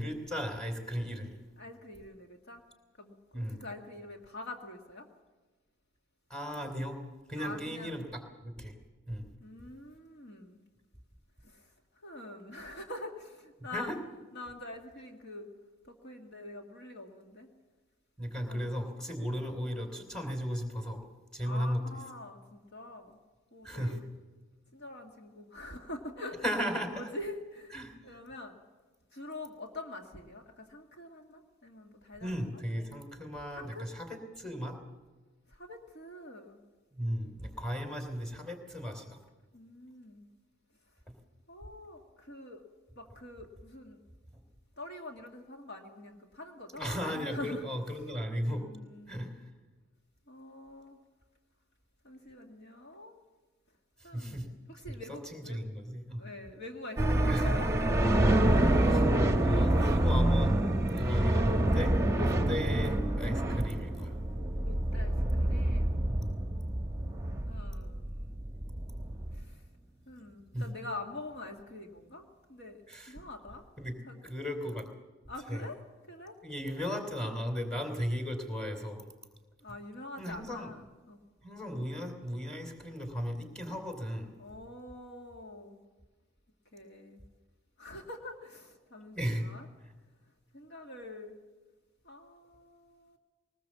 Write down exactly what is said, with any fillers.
글자 아이스크림 이름. 아이스크림 이름 네 글자? 그러니까 뭐 음. 그 아이스크림 이름에 바가 들어있어요? 아 아니요. 그냥 아, 게임 그냥... 이름 딱 이렇게. 음. 음. 흠. 나, 나 완전 아이스크림 그 덕후인데 내가 모를 리가 없는데. 약간 그래서 혹시 모르면 오히려 추천해주고 싶어서 질문한 아, 것도 있어. 아 진짜? 오, 친절한 친구. 뭐지? 그러면 주로 어떤 맛이에요? 약간 상큼한 맛? 아니면 뭐 달달한 음, 맛? 되게 상큼한 약간 샤베트 맛? 샤베트? 음, 과일 맛인데 샤베트 맛이 나. 음. 어, 그, 막 그 무슨 떠리원 이런 데서 파는 거 아니고 그냥 그 파는 거죠? 아, 아니야, 그런, 어, 그런 건 아니고. 음. 어, 잠시만요. 음, 혹시 외국 서칭 중인 거지? 네, 외국 아이스크림. 그거 아마 롯데? 롯데 아이스크림일 거야. 롯데 아이스크림. 음, 음, 일단 내가 안 먹어본 아이스크림인 건가? 근데 이상하다. 근데 자, 그럴 것 같아. 아 그래? 그래? 이게 유명하진 않아. 근데 난 되게 이걸 좋아해서. 아 유명하지 않아. 항상 어. 항상 무인 무인 아이스크림들 가면 있긴 하거든. 오, 오케이. 잠시만 생각을. 아.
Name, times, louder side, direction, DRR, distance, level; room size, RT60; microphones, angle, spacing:
voice 1, 0.0-1.3 3.3-3.6 6.3-7.0 7.3-8.7 9.1-9.2 13.7-14.0 18.2-21.0 21.3-21.8 23.6-24.0 26.4-27.0 27.7-28.0 32.2-34.7 36.9-39.2 46.8-48.7 49.1-49.4 54.1-54.5 54.9-56.2 57.3-57.6 58.9-59.0 59.4-60.5 60.8-64.1 66.1-66.5 70.5-70.6 72.9-73.2 73.8-74.0 74.2-74.9 75.5-75.6 76.4-79.0 80.2-80.7 81.4-84.3 89.1-89.4, equal, 5° left, 4 dB, 3.0 m, -36 dB
voice 2, 1.6-2.6 3.0-5.1 7.4-8.0 9.4-10.6 11.4-11.7 12.0-13.9 14.3-15.5 15.8-17.5 18.5-18.7 21.4-23.2 23.5-24.1 24.7-26.4 26.9-27.8 28.0-28.6 29.1-32.6 33.5-33.9 35.5-36.6 39.5-40.3 41.5-42.6 43.0-44.0 44.8-47.7 48.5-49.4 50.3-51.0 52.0-53.2 54.0-55.7 56.2-58.1 58.6-58.8 64.6-65.9 67.5-68.4 69.3-69.6 70.1-73.6 74.1-74.2 75.3-75.8 76.1-76.3 76.7-76.8 79.6-81.2 84.4-85.8 86.7-87.2 87.8-89.7 90.5-91.4 92.0-93.2, left 2 dB, 60° left, 3 dB, 2.0 m, -45 dB
sound 1, 57.0-69.4, right 1 dB, 15° right, 1.1 m, -27 dB
21.0 x 19.5 x 7.4 m, 1.3 s
head